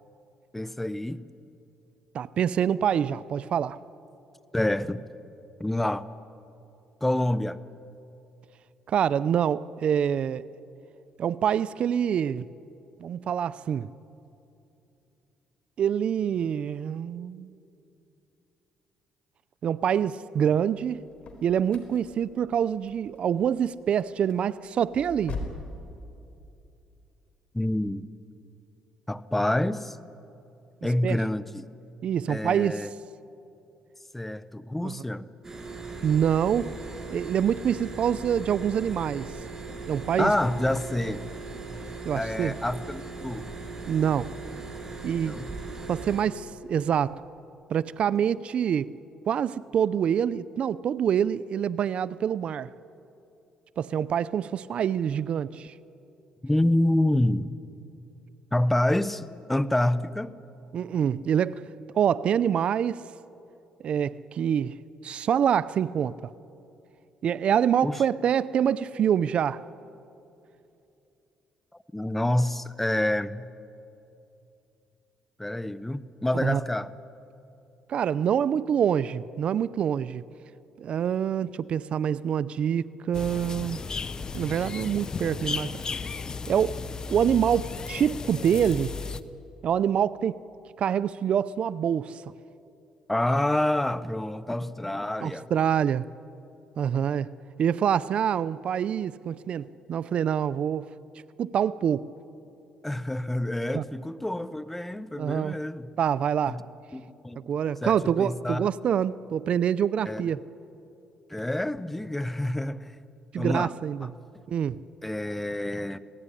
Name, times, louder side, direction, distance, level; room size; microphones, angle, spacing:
voice 1, 0.5-1.2 4.5-5.0 5.6-6.0 7.0-7.6 27.5-28.1 29.1-30.0 30.8-31.6 32.3-32.9 34.1-35.3 40.2-41.2 42.1-43.5 45.3-45.5 56.4-57.5 58.5-60.3 67.8-68.0 71.9-73.5 75.4-76.9 93.1-95.5 102.8-105.9 106.5-106.6 106.9-107.4 107.8-108.7 110.0-110.2 111.3-112.9 113.4-113.7 114.0-114.1 115.0-116.0, left 1 dB, 10° left, 0.9 m, -27 dB
voice 2, 2.1-3.8 8.9-10.5 11.2-12.4 13.0-13.9 15.8-17.5 19.6-21.0 21.4-25.4 31.0-31.2 32.0-32.9 34.8-34.9 36.0-36.7 37.1-39.3 39.9-40.3 42.1-42.5 43.9-44.3 45.0-45.4 45.9-47.2 47.7-48.9 49.3-52.7 53.8-55.7 60.7-61.7 61.9-63.0 63.8-64.8 65.0-66.1 67.2-69.6 76.3-76.6 77.9-80.2 80.8-83.8 84.3-85.7 86.5-88.9 89.6-90.3 90.8-92.2 95.2-96.0 96.8-97.3 97.6-100.9 101.4-102.1 103.7-103.8 105.1-105.5 106.0-106.6 107.5-110.4 113.3-114.1 114.5-114.8, right 8 dB, 55° right, 0.6 m, -26 dB
sound 1, 20.9-25.7, left 3 dB, 55° left, 4.3 m, -41 dB
sound 2, 35.4-46.2, right 3 dB, 25° right, 6.4 m, -39 dB
sound 3, 83.1-89.2, left 4 dB, 35° left, 1.0 m, -34 dB
27.0 x 18.0 x 10.0 m
cardioid pair, 90°, 2 cm